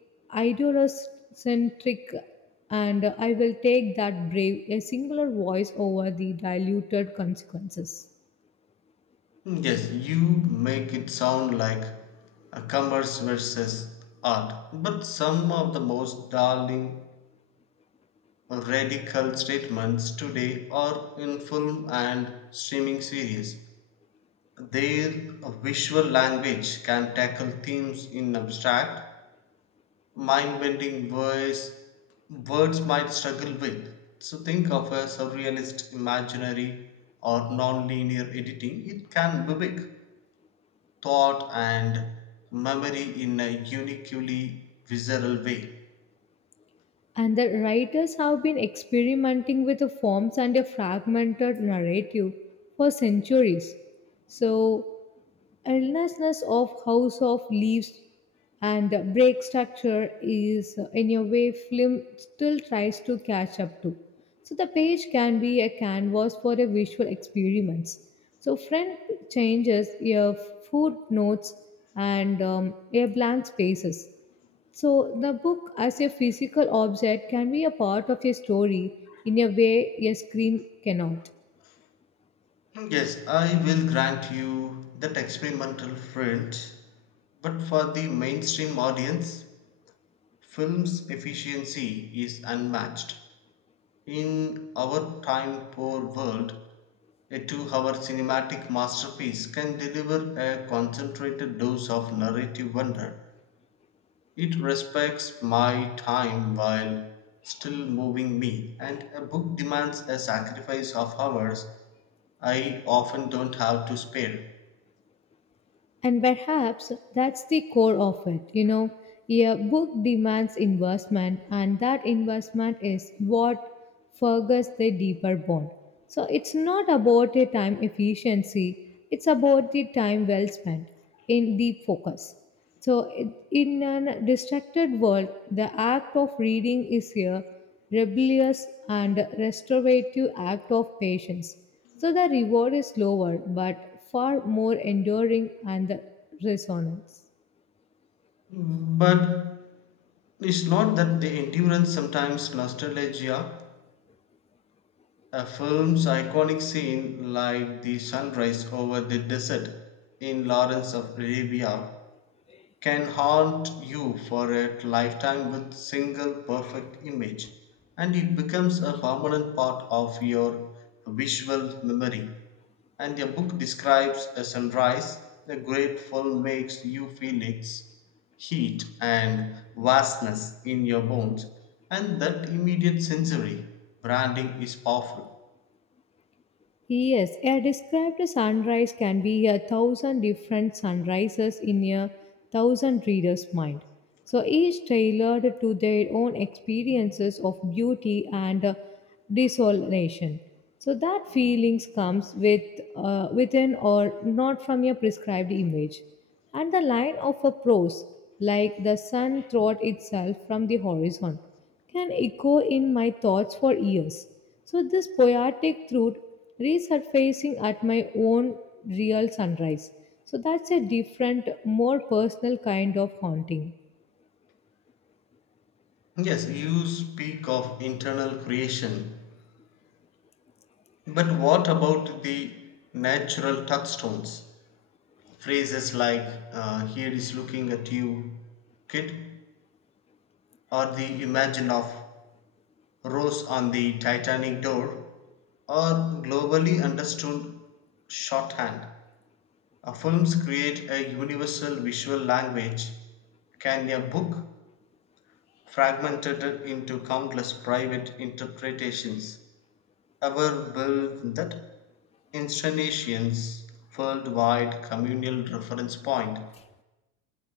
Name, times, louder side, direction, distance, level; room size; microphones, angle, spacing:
voice 1, 0.3-1.1 1.4-2.2 2.7-8.0 47.2-52.3 52.8-53.7 54.3-54.8 55.6-57.9 58.6-62.0 62.4-63.9 64.6-68.0 68.4-70.4 70.7-71.5 72.0-74.0 74.8-78.9 79.2-81.2 116.0-118.9 119.3-123.6 124.2-125.7 126.2-128.7 129.1-130.8 131.3-132.3 132.8-137.4 137.9-141.5 142.0-143.8 144.1-146.1 146.4-147.0 186.9-192.1 192.5-193.8 194.3-198.8 199.3-200.4 200.9-206.0 206.5-208.0 208.4-211.4 211.9-214.2 214.7-216.1 216.6-218.6 218.8-219.9 220.3-223.7, left 5 dB, 15° left, 1.0 m, -25 dB
voice 2, 9.5-12.0 12.5-13.9 14.2-17.1 18.5-23.6 24.6-29.0 30.2-31.7 32.3-33.9 34.2-36.8 37.2-39.9 41.0-42.1 42.5-44.6 44.9-45.7 82.7-86.7 87.4-89.5 90.5-93.2 94.1-96.6 97.3-103.2 104.4-107.1 107.4-111.7 112.4-114.5 141.9-142.0 148.5-149.7 150.4-153.7 155.3-159.8 160.2-161.9 162.8-167.5 168.0-170.7 171.1-172.3 173.0-175.2 175.5-177.8 178.4-181.5 181.9-183.7 184.0-185.3 226.2-229.2 231.1-232.7 232.9-234.4 235.4-238.4 238.9-239.4 240.7-242.1 243.0-245.1 245.7-247.6 248.1-248.9 249.8-253.0 253.6-254.5 255.7-259.4 260.2-261.7 262.3-263.6 263.9-266.5, left 13 dB, 70° left, 2.5 m, -27 dB
27.5 x 21.0 x 9.8 m
hypercardioid pair, 100°, 41 cm